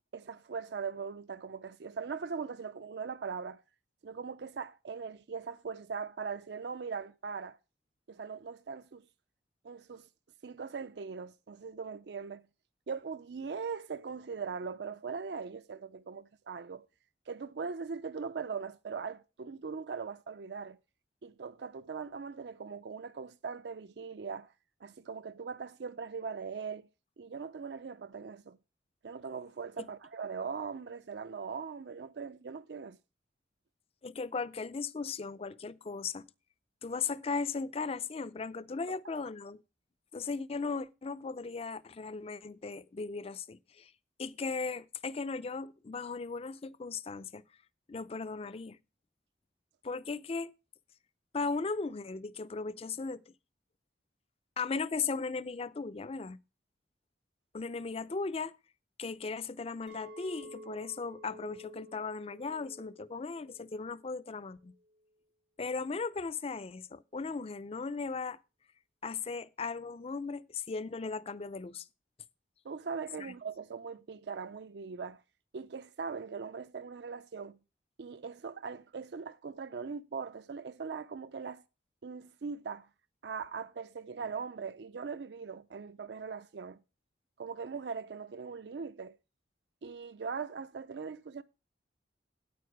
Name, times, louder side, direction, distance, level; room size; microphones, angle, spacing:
voice 1, 0.1-3.6 4.0-7.6 8.1-9.1 9.6-10.1 10.4-12.4 12.9-16.9 17.3-20.8 21.2-24.5 24.8-26.8 27.2-28.6 29.0-33.0 38.9-39.2 72.6-75.2 75.5-77.6 78.0-81.6 82.0-82.9 83.2-86.8 87.4-89.2 89.8-91.4, right 5 dB, 70° right, 0.5 m, -40 dB
voice 2, 34.0-36.3 36.8-39.6 40.1-43.9 44.2-47.4 47.9-48.8 49.8-50.5 51.3-53.3 54.6-56.4 57.5-58.6 59.0-64.7 65.6-68.4 69.0-71.8 73.2-73.3, left 4 dB, 35° left, 0.4 m, -37 dB
Chink clink, 59.9-64.2 64.5-65.0, equal, 85° right, 1.9 m, -52 dB
9.4 x 8.6 x 4.6 m
head